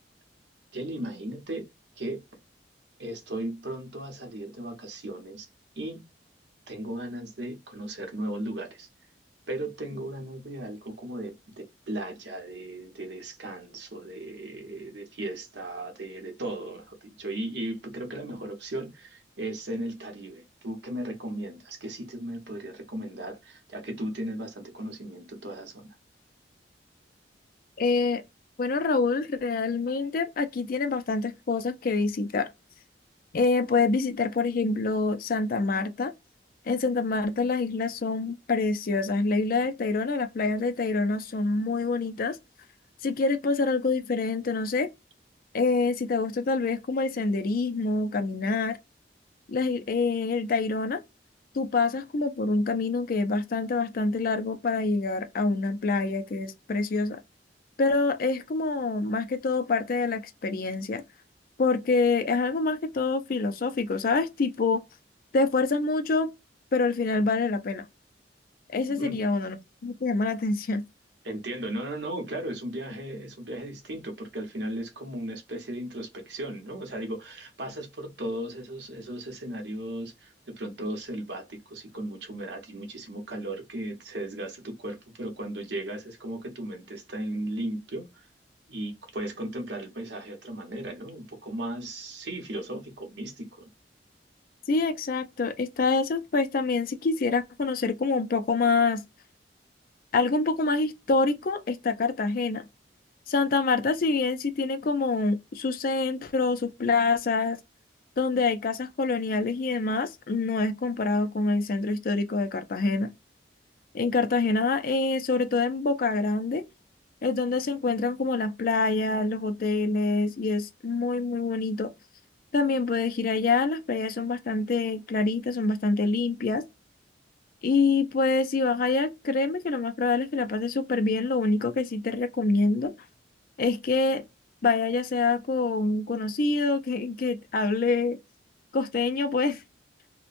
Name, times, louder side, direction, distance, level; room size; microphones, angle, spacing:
voice 1, 0.7-1.7 2.0-2.2 3.0-5.5 5.8-6.1 6.7-8.9 9.5-25.9 68.9-69.3 71.2-88.3 88.7-93.7, right 1 dB, 85° right, 0.9 m, -36 dB
voice 2, 27.8-28.2 28.6-32.5 33.3-36.1 36.7-42.4 43.0-44.9 45.5-48.8 49.5-51.0 51.5-57.2 57.8-61.0 61.6-64.8 65.3-66.3 66.7-67.9 68.7-70.8 94.7-99.0 100.1-102.6 103.3-107.6 108.2-113.1 113.9-116.6 117.2-121.9 122.5-126.7 127.6-132.9 133.6-134.2 134.6-138.2 138.7-139.6, left 3 dB, 55° left, 0.4 m, -26 dB
2.8 x 2.1 x 2.5 m
head